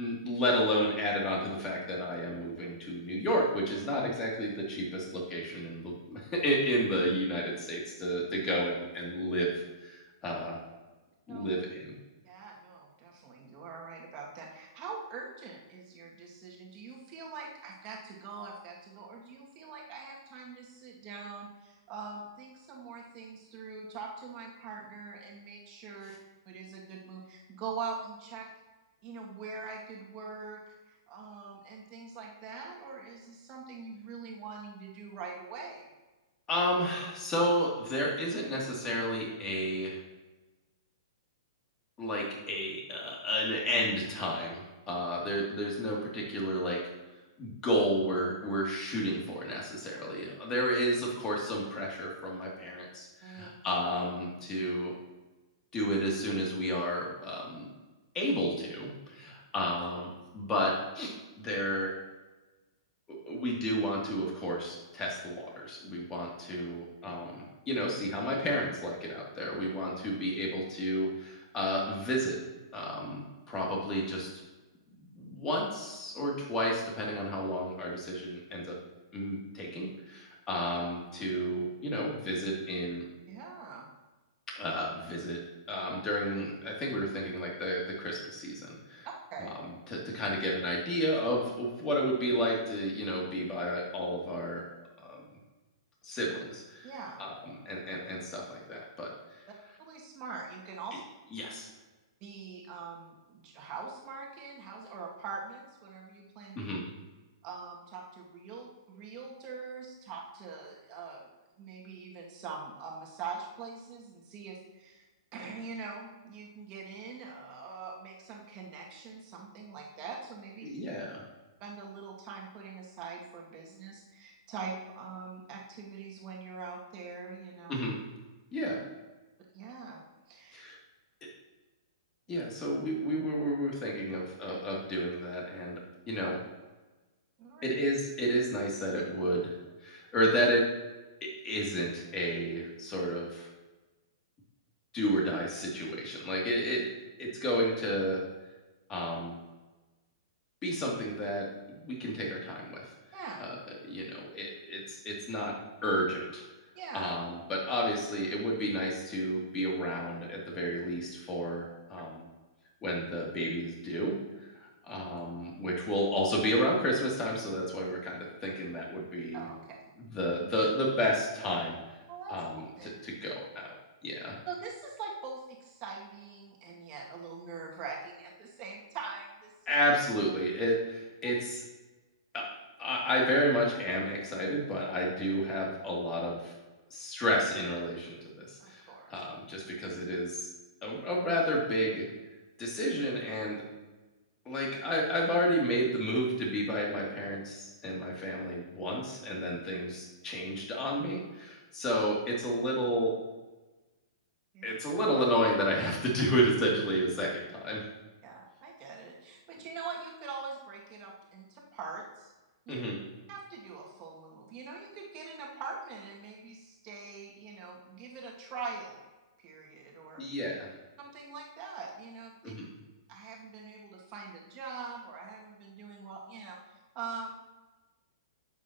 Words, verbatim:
N let alone added on to the fact that I am moving to New York, which is not exactly the cheapest location in the i in the United States to to go and and live, uh, No. live in. Yeah, no, definitely. You are right about that. How urgent is your decision? Do you feel like I've got to go, I've got to go, or do you feel like I have time to sit down, um, think some more things through, talk to my partner, and make sure it is a good move? Go out and check, you know, where I could work, um, and things like that, or is this something you really wanting to do right away? Um, so there isn't necessarily a like a, uh, an end time. Uh, there there's no particular, like, goal we're we're shooting for necessarily. There is, of course, some pressure from my parents, Mm, um, to do it as soon as we are, um, able to, um, but there we do want to, of course, test the waters. We want to, um, you know, see how my parents like it out there. We want to be able to uh, visit, um, probably just once or twice, depending on how long our decision ends up mm, taking, um, to you know visit in yeah. uh, visit um, during. I think we were thinking like the the Christmas season, Okay. um, to to kind of get an idea of, of what it would be like to you know be by all of our um, siblings, Yeah. um, and, and and stuff like that. But That's really smart. You can also y- yes, the um j- house market, house or apartments, whatever you plan. hmm Um, talk to real realtors, talk to uh maybe even some uh, massage places and see if you know you can get in, uh make some connections, something like that. So maybe yeah, spend a little time putting aside for business type um activities when you're out there, you know. hmm yeah, But yeah. yeah. So we we were we were thinking of of, of doing that, and you know All it right. is it is nice that it would or that it i- isn't a sort of do or die situation. Like it, it it's going to um, be something that we can take our time with. Yeah. Uh, you know, it, it's it's not urgent, Yeah. um, but obviously it would be nice to be around at the very least for um, when the baby's due, um, which will also be around Christmas time. So that's why we're kind of thinking that would be Oh, okay. the the the best time Well, that's um, to good. to go out. Yeah. So this is like both exciting and yet a little nerve wracking at the same time. This is Absolutely. It it's uh, I I very much am excited, but I do have a lot of stress in relation to this, of course. um, just because it is a, a rather big decision, and like I, I've already made the move to be by my parents and my family once, and then things changed on me. So it's a little Yeah. it's a little annoying that I have to do it essentially a second time. Yeah, I get it. But you know what? You could always break it up into parts. You don't Hmm have to do a full move. You know, you could get an apartment and maybe stay, you know, give it a trial period or Yeah. something like that. You know, think hmm I haven't been able to find a job or I haven't been doing well, you know. Um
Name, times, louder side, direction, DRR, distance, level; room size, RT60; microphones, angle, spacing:
voice 1, 0.0-9.5 9.8-10.6 11.3-11.9 36.5-40.0 42.0-46.8 47.4-54.9 55.7-57.7 58.1-61.9 63.1-72.4 72.7-74.4 75.2-78.8 79.1-83.0 84.6-85.4 85.7-89.1 89.4-94.6 95.0-95.2 96.0-96.9 97.2-99.1 99.4-99.5 101.3-101.7 106.6-106.8 120.6-121.3 127.7-128.0 128.5-128.8 130.5-130.8 132.3-135.8 136.1-136.4 137.6-139.5 139.8-140.7 141.2-143.5 144.9-146.9 147.2-148.2 148.9-149.3 150.6-152.8 153.4-153.6 153.9-155.5 155.8-156.4 156.9-162.2 162.8-169.5 170.0-171.8 172.3-173.7 174.0-174.4 179.7-181.6 182.3-182.5 182.8-186.5 186.9-190.5 190.8-192.0 192.6-193.6 194.5-203.1 204.6-207.8 212.7-213.0 220.2-220.7 222.4-222.7, equal, 20° left, -3 dB, 2.6 m, -32 dB
voice 2, 12.2-26.1 26.5-28.5 29.0-35.9 53.2-53.5 67.1-67.2 83.3-83.9 89.0-89.5 96.8-97.3 99.9-101.0 102.2-106.7 107.4-111.2 111.6-120.7 121.6-127.8 129.5-130.6 137.4-137.7 153.1-153.5 156.8-157.1 169.3-169.8 172.1-172.3 172.8-172.9 174.5-179.7 181.2-181.3 188.6-189.2 204.5-204.7 208.2-212.3 212.7-212.8 213.3-219.0 219.4-220.2 221.0-222.5 223.1-226.6 227.0-227.3, right 5 dB, 35° right, -2 dB, 2.1 m, -43 dB
11.5 x 8.2 x 2.9 m, 1.2 s
figure-of-eight pair, 115°, 3 cm